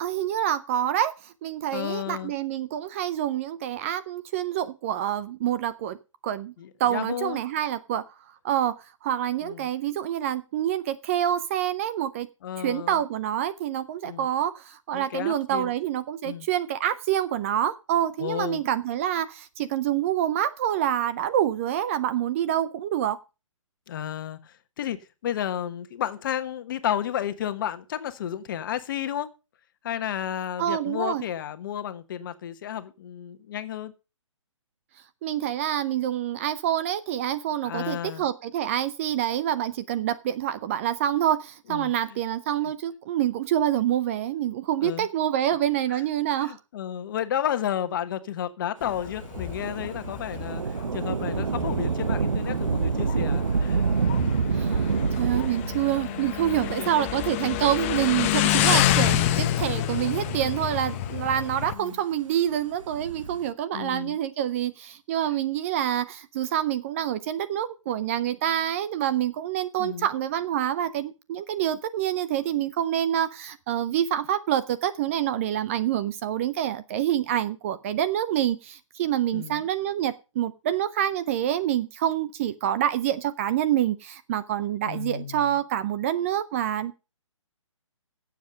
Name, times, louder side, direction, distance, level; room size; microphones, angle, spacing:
voice 1, 0.0-6.0 6.2-6.5 6.8-8.0 8.4-8.8 9.0-12.3 12.6-23.2 30.6-31.2 35.2-46.6 54.5-86.9, right 11 dB, 25° right, 0.5 m, -27 dB
voice 2, 1.7-2.3 6.6-7.4 9.4-9.7 12.4-13.0 14.0-14.3 14.9-15.7 16.2-16.5 18.2-18.6 23.9-25.0 25.2-29.3 29.8-33.9 37.6-38.3 41.7-42.2 44.8-45.1 45.9-46.0 46.4-50.6 50.9-53.8 56.6-57.1 61.7-62.0 63.7-64.2 69.8-70.1 79.3-79.6 84.9-85.5, left 10 dB, 40° left, 1.3 m, -32 dB
Motorcycle, 48.8-61.7, left 12 dB, 25° left, 0.8 m, -28 dB
Thunder / Rain, 49.2-58.2 58.9-59.0 59.9-61.2 62.7-63.5, right 5 dB, 75° right, 0.9 m, -28 dB
16.0 x 7.4 x 5.3 m
hypercardioid pair, 145°, 17 cm